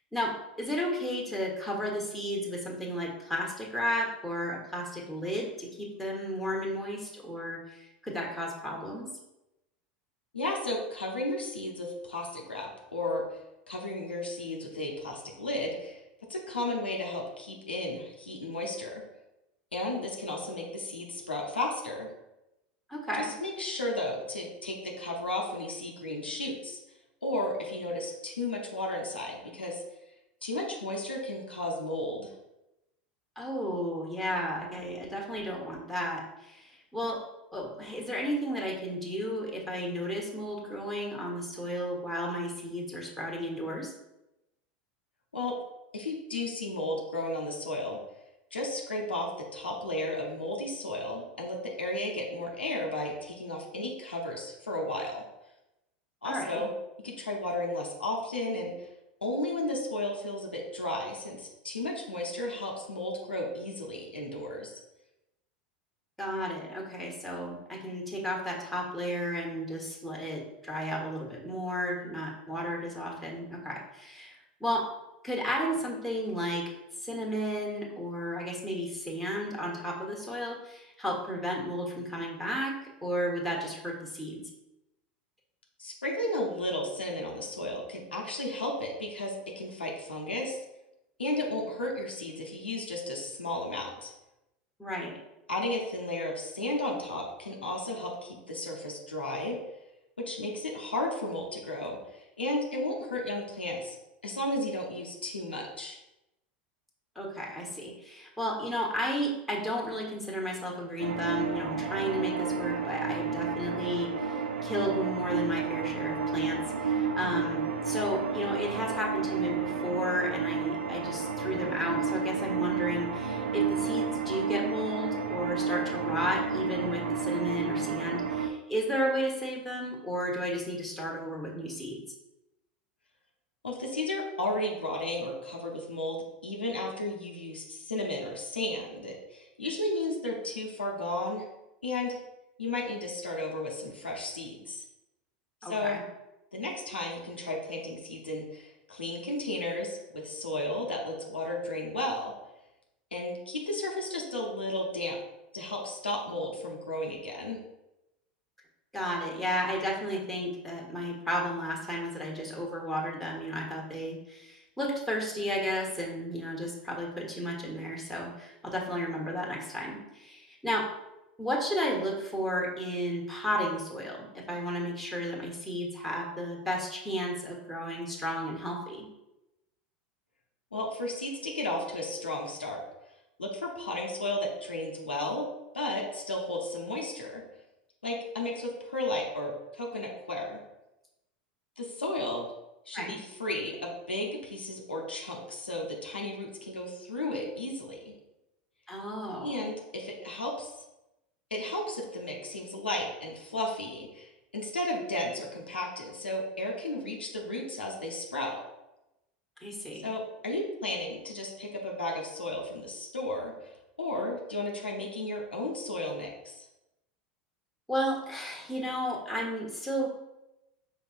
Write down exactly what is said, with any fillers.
Now, is it okay to cover the seeds with something like plastic wrap or a plastic lid to keep them warm and moist, or could that cause problems? Yeah, so covering your seeds with plastic wrap or covering your seeds with a plastic lid, that's a common way to help keep in heat and moisture. And this can also make the seeds sprout faster. Okay. Just make sure, though, to take the cover off when you see green shoots or if you notice too much water inside, because too much moisture can cause mold. Oh, yeah. Okay. I definitely don't want that. Well, oh, is there anything that I can do if I notice mold growing on the soil while my seeds are sprouting indoors? Well, if you do see mold growing on the soil, just scrape off the top layer of moldy soil and let the area get more air by taking off any covers for a while. All right. Also, you could try watering less often and only when the soil feels a bit dry, since too much moisture helps mold grow easily indoors. Got it. Okay. So I can take off that top layer and just let it dry out a little bit more, not water it as often. Okay. Well, could adding something like cinnamon or I guess maybe sand on top of the soil help prevent mold from coming back, or would that just hurt the seeds? Sprinkling a little cinnamon on the soil can actually help it because it can fight fungus and it won't hurt your seeds if you use just a small amount. Right. Adding a thin layer of sand on top can also help keep the surface dry, which makes it hard for mold to grow, and it won't hurt young plants as long as you don't use too much. Okay, I see. Well, you know, I I don't really consider myself a green thumb. You know, I'm trying to make this work, but I've definitely killed more than my fair share of plants. Um, so, you know, it has happened to me before, and I I just threw them out. So I guess I'm wondering if the seeds do get mold or start to rot, even with the cinnamon or sand. Is there a way to save them, or do I just need to start over with new seeds? Well, if the seeds are already rotting or covered with mold, even after you've used cinnamon or sand, it usually means they're too far gone and you might need to start over with some fresh seeds. So, Okay. the next time you can try planting seeds in clean containers with soil that lets water drain well and keep the surface just a little damp to help stop mold from growing again. Got it. Yeah, I definitely think that my problem last time was that I just overwatered them. You know, I thought they looked thirsty, I guess, and, you know, just probably put too much in there. So I'll definitely remember that next time. Now, what should I look for in potting soil if I want to make sure that my seeds have the best chance of growing strong and healthy? Well, for seeds to get off to a strong start, look for potting soil that drains well but still holds some moisture, like a mix with perlite or coconut coir. The soil should be Right. free of big pieces or chunks so the tiny roots can go through it easily. Oh, And if it helps, it helps if the mix seems light and fluffy instead of dense or compacted so air can reach the roots as they sprout. I see. So, are you planning to just pick up a bag of soil from the store, or do you want to try making your own soil mix? Well, you know, I'm still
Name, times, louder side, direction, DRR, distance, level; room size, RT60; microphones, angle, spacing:
voice 1, 0.1-9.1 22.9-23.3 33.4-37.2 37.5-43.9 56.2-56.6 66.2-74.8 75.2-76.6 77.0-82.7 83.0-84.5 94.8-95.2 107.1-132.0 145.6-146.0 158.9-170.8 171.4-179.1 192.9-193.2 198.9-199.6 209.6-210.1 217.9-220.1, equal, ahead, -3 dB, 1.3 m, -33 dB
voice 2, 10.3-13.2 13.7-16.0 16.3-19.0 19.7-22.1 23.1-26.8 27.2-29.8 30.4-32.3 45.3-45.6 45.9-48.0 48.5-55.2 56.2-56.7 57.0-58.9 59.2-64.8 85.8-90.6 91.2-94.1 95.5-99.6 100.2-104.0 104.2-106.0 133.6-141.5 141.8-142.2 142.6-144.8 145.6-146.0 146.5-152.3 153.1-155.2 155.5-157.6 180.7-182.8 183.4-185.5 185.7-187.4 188.0-190.6 191.8-192.4 192.9-198.1 199.4-200.7 201.5-208.6 209.9-213.7 214.0-216.6, left 1 dB, 90° left, -1 dB, 0.7 m, -34 dB
sound 1, 111.0-128.5, right 5 dB, 85° right, 0.4 m, -31 dB
5.3 x 3.8 x 2.5 m, 0.93 s
figure-of-eight pair, 80°, 6 cm